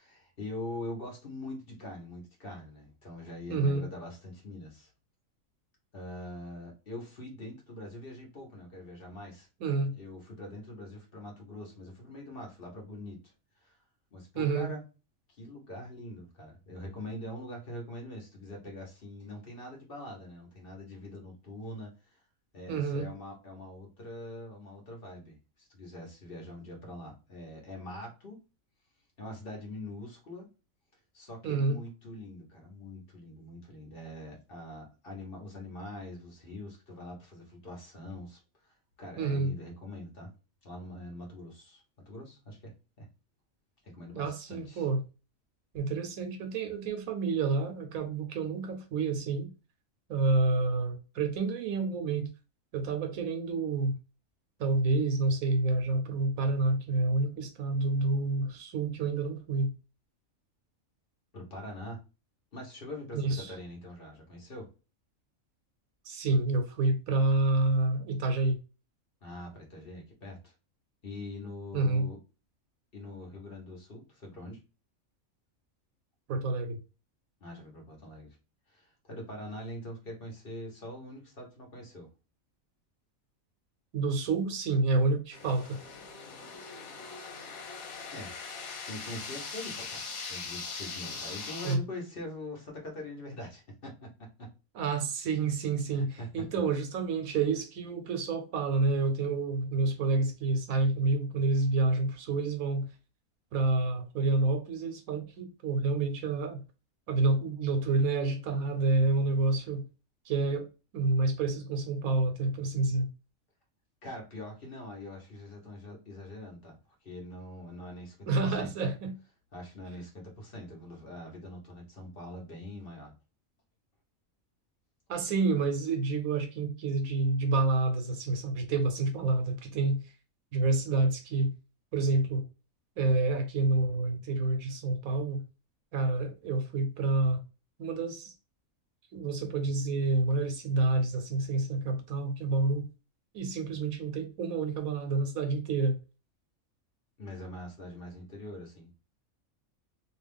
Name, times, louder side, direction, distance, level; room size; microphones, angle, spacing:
voice 1, 0.0-4.9 5.9-9.5 9.9-13.2 13.6-13.8 14.1-14.8 15.3-22.2 22.5-28.4 29.2-30.5 31.1-40.3 40.6-42.7 43.0-43.1 43.8-44.9 61.3-62.0 62.5-64.7 69.2-70.5 71.0-72.2 72.9-74.6 77.4-78.3 78.7-82.1 88.1-88.4 88.9-90.0 90.3-94.5 95.9-96.3 114.0-118.7 119.5-123.1 147.2-148.9, left 1 dB, 45° left, 1.2 m, -43 dB
voice 2, 3.5-3.9 9.6-10.0 14.3-14.7 22.7-23.1 31.4-31.8 39.2-39.5 44.1-45.0 45.7-49.5 50.1-52.3 52.7-54.0 54.6-59.7 63.1-63.5 66.1-68.6 71.7-72.1 76.3-76.8 83.9-85.8 91.6-91.8 94.7-102.9 103.5-106.6 107.1-109.8 110.3-110.7 110.9-113.1 118.3-119.1 125.1-130.0 130.5-131.5 131.9-132.5 133.0-135.4 135.9-137.4 137.8-138.3 139.1-142.9 143.3-146.0, right 3 dB, 85° right, 1.2 m, -28 dB
Synth Wet Road Traffic Noise, 85.3-91.8, left 4 dB, 90° left, 1.3 m, -41 dB
2.9 x 2.4 x 3.3 m
omnidirectional pair, 1.4 m